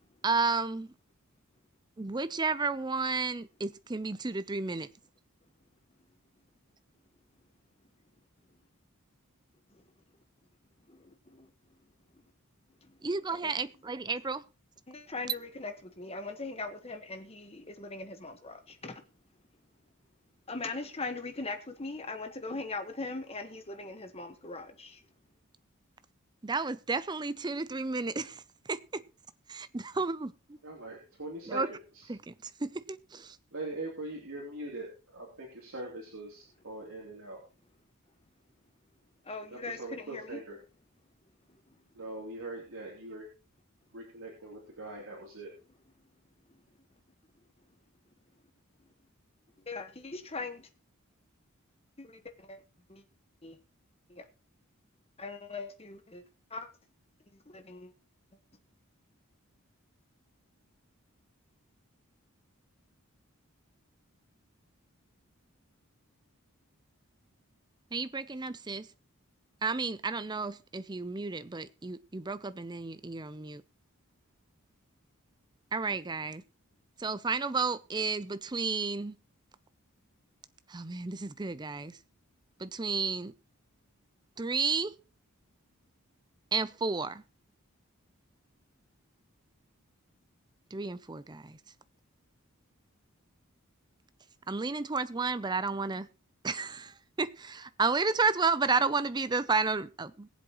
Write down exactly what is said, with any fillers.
Um, whichever one, it can be two to three minutes. You can go ahead, Lady April. He's trying to reconnect with me. I went to hang out with him, and he is living in his mom's garage. A man is trying to reconnect with me. I went to go hang out with him, and he's living in his mom's garage. That was definitely two to three minutes. No. I'm like twenty seconds. seconds. Lady April, you're muted. I think your service was going in and out. Oh, you guys couldn't hear me? No, we heard that you were reconnecting with the guy. That was it. Yeah, he's trying to reconnect with me. Yeah. I went to his house. He's living. Are you breaking up, sis? I mean, I don't know if, if you muted, but you, you broke up and then you, you're on mute. All right, guys. So final vote is between, oh man, this is good, guys. Between three and four. Three and four, guys. I'm leaning towards one, but I don't want to. I'm leaning towards one, but I don't want to be the final uh,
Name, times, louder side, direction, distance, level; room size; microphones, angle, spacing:
voice 1, 0.2-0.9 2.0-4.9 13.0-14.4 26.4-29.0 29.5-30.6 31.4-31.7 32.1-33.4 67.9-68.9 69.6-73.6 75.7-76.4 77.0-79.2 80.7-82.0 82.6-83.3 84.4-84.9 86.5-87.2 90.7-91.6 94.5-96.1 96.4-100.3, right 4 dB, 20° right, 0.5 m, -32 dB
voice 2, 10.9-11.5 12.1-12.2 12.8-13.0 13.4-13.5 14.9-19.0 20.5-25.1 39.2-40.4 41.7-41.8 46.5-46.6 48.8-48.9 49.6-50.7 52.0-52.6 52.9-53.0 53.4-53.6 54.1-54.3 55.2-56.2 56.5-56.7 57.3-57.9, left 3 dB, 25° left, 1.3 m, -40 dB
voice 3, 30.6-31.8 33.5-37.4 39.7-40.6 41.9-43.3 43.9-45.5, right 2 dB, 70° right, 3.2 m, -41 dB
21.5 x 7.7 x 3.0 m
head